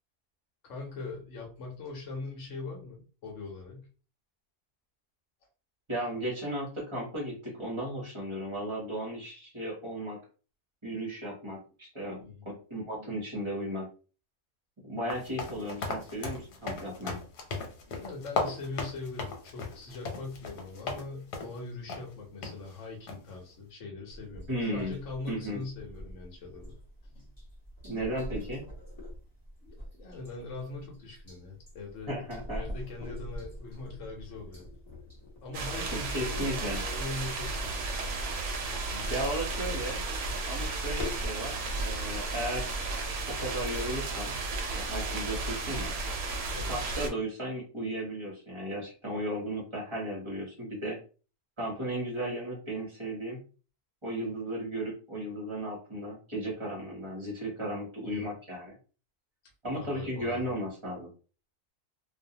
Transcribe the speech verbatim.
Kanka yapmaktan hoşlandığın bir şey var mı hobi olarak? Ya geçen hafta kampa gittik. Ondan hoşlanıyorum. Vallahi doğanın içi olmak, yürüyüş yapmak, işte Hı hı. o matın içinde uyumak. Bayağı keyif alıyorum. Sen seviyor musun kamp yapmayı? Yani ben de seviyor sayılırım. Çok sıcak bakmıyorum ona ama doğa yürüyüşü yapmak mesela hiking tarzı şeyleri seviyorum. Hmm. Sadece kalma Hı hı. kısmını sevmiyorum yani çadırda. Neden peki? Yani ben rahatıma çok düşkünüm ya. Evde evde kendi yatağına uyumak daha güzel oluyor. Ama hiking Kesinlikle. denemeyi çok isterim. Ya o da şöyle. Ama şöyle bir şey var. Ee, eğer o kadar yorulursan, işte hiking yapıyorsun ya, Evet. parkta da uyusan uyuyabiliyorsun. Yani gerçekten o yorgunlukla her yerde uyuyorsun. Bir de kampın en güzel yanı benim sevdiğim o yıldızları görüp o yıldızların altında gece karanlığında, zifiri karanlıkta Hı hı. uyumak yani. Ama tabii Aa, ki o güvenli olması lazım.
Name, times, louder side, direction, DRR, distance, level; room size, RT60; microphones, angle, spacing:
voice 1, 0.6-3.9 12.2-12.5 17.9-24.4 24.7-26.8 27.1-27.2 29.6-34.6 35.4-37.8 38.9-39.3 39.6-39.7 46.5-46.7 58.0-58.3 59.8-60.5, left 3 dB, 55° left, 0 dB, 1.0 m, -42 dB
voice 2, 5.9-10.2 10.8-13.9 14.8-17.2 24.5-25.0 25.3-25.6 27.8-28.6 32.1-32.6 36.1-36.8 39.1-40.0 40.5-42.7 43.3-44.4 44.7-45.9 46.7-51.0 51.6-53.4 54.0-58.7 59.6-61.1, right 1 dB, 30° right, -3 dB, 0.5 m, -35 dB
sound 1, 15.1-21.1 21.3-21.6 21.9-22.0 22.4-22.5 23.1-23.3, left 4 dB, 85° left, 1.2 m, -36 dB
sound 2, 24.1-41.3, left 1 dB, 20° left, 0.6 m, -44 dB
sound 3, 35.5-47.1, right 3 dB, 65° right, 0.8 m, -33 dB
2.6 x 2.1 x 2.7 m, 0.37 s
omnidirectional pair, 1.7 m